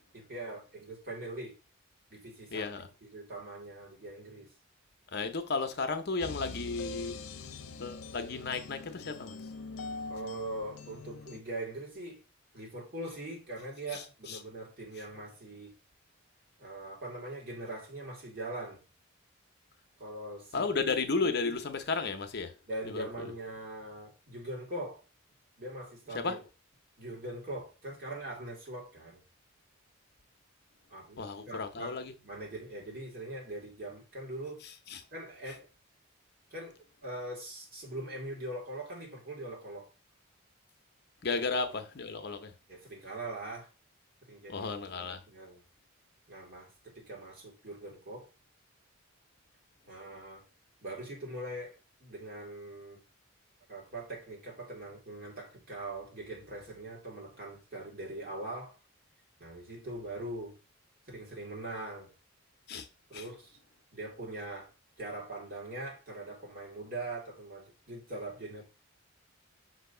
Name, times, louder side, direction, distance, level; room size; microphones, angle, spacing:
voice 1, 0.1-1.5 2.1-2.7 3.0-4.5 10.1-12.2 12.5-15.7 16.6-18.8 20.0-20.9 22.7-25.0 25.6-26.4 27.0-29.2 30.9-31.2 31.4-32.0 32.2-34.6 35.1-35.7 36.5-36.8 37.0-39.9 41.3-41.4 42.7-43.7 44.2-44.7 45.3-45.6 46.3-48.3 49.9-50.4 50.8-53.0 53.7-58.8 59.4-60.6 61.1-62.1 63.1-63.6 63.9-64.7 65.0-68.6, right 1 dB, 45° right, 2.5 m, -42 dB
voice 2, 2.5-2.9 5.1-7.2 7.8-9.5 13.9-14.4 20.5-22.5 22.8-23.3 26.1-26.4 31.2-32.1 34.9-35.0 41.2-42.5 44.5-45.2 62.7-62.9 63.1-63.2, left 4 dB, 50° left, 0.7 m, -34 dB
sound 1, 6.2-11.4, left 4 dB, 90° left, 0.6 m, -43 dB
6.1 x 2.9 x 5.6 m
head